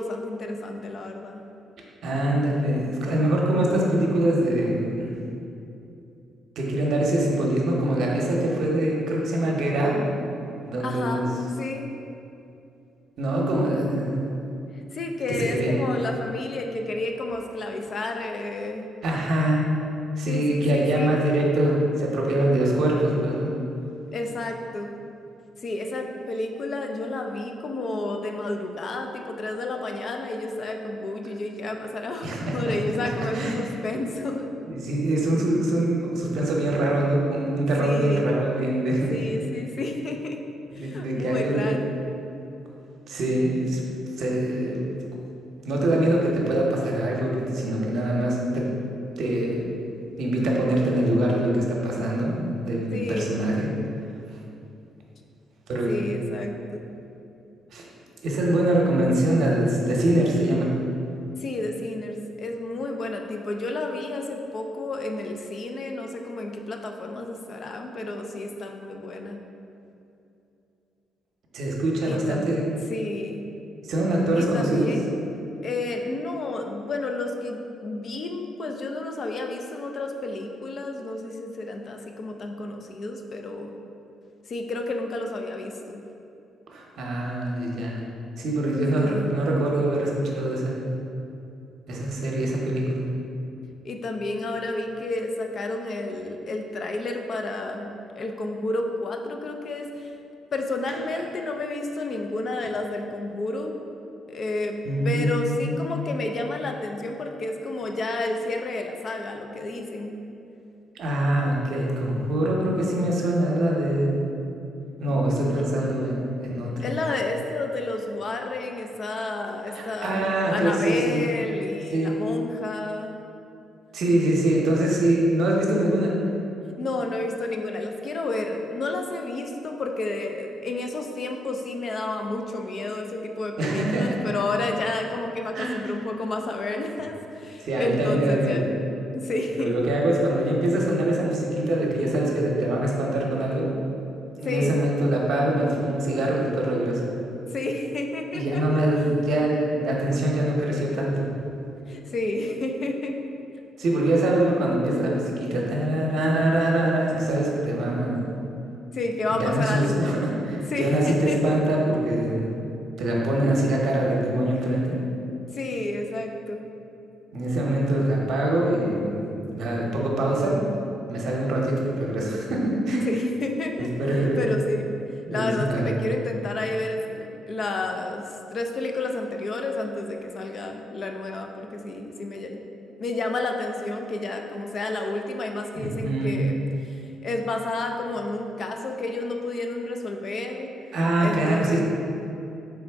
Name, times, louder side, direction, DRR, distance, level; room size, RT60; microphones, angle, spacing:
voice 1, 0.0-1.4 10.8-11.9 14.9-18.9 20.3-21.2 24.1-24.9 25.6-32.3 32.5-34.5 37.8-38.4 39.1-40.4 40.7-41.9 52.9-53.4 55.9-56.8 61.4-69.4 72.0-72.5 72.9-73.4 74.3-75.2 75.6-83.7 84.5-86.0 88.9-89.3 93.8-97.9 98.2-100.1 100.5-103.8 104.3-104.7 105.0-110.2 115.5-115.7 116.8-123.1 126.8-138.8 139.1-139.8 144.4-144.9 147.5-148.8 151.9-153.2 158.9-160.2 160.5-161.6 165.5-166.6 173.1-173.9 174.2-174.9 175.3-178.3 178.5-182.6 183.0-186.6 186.8-190.7 191.2-191.8, left 2 dB, 50° left, 4 dB, 0.4 m, -30 dB
voice 2, 2.0-5.1 6.6-10.0 10.6-11.3 13.2-14.2 15.4-15.8 19.0-19.6 20.2-23.5 32.2-32.7 33.3-33.6 34.7-39.2 40.7-41.8 43.1-43.8 44.2-44.9 45.6-48.7 49.2-49.7 50.2-53.7 55.7-56.1 57.7-57.8 58.2-60.7 71.5-72.7 73.8-74.9 86.7-88.0 88.4-90.8 91.9-93.1 104.9-105.8 111.0-114.3 115.0-116.9 119.7-121.2 121.9-122.1 123.9-126.1 133.6-134.3 135.5-135.7 137.6-138.6 139.6-143.7 144.4-147.1 148.3-151.3 153.8-158.2 159.3-162.5 163.0-165.0 167.3-170.6 171.1-173.1 173.8-174.4 175.3-176.0 185.7-186.5 190.9-191.8, right 1 dB, 70° right, -1 dB, 0.7 m, -24 dB
4.0 x 3.5 x 3.4 m, 2.7 s
cardioid pair, 90°, 0 cm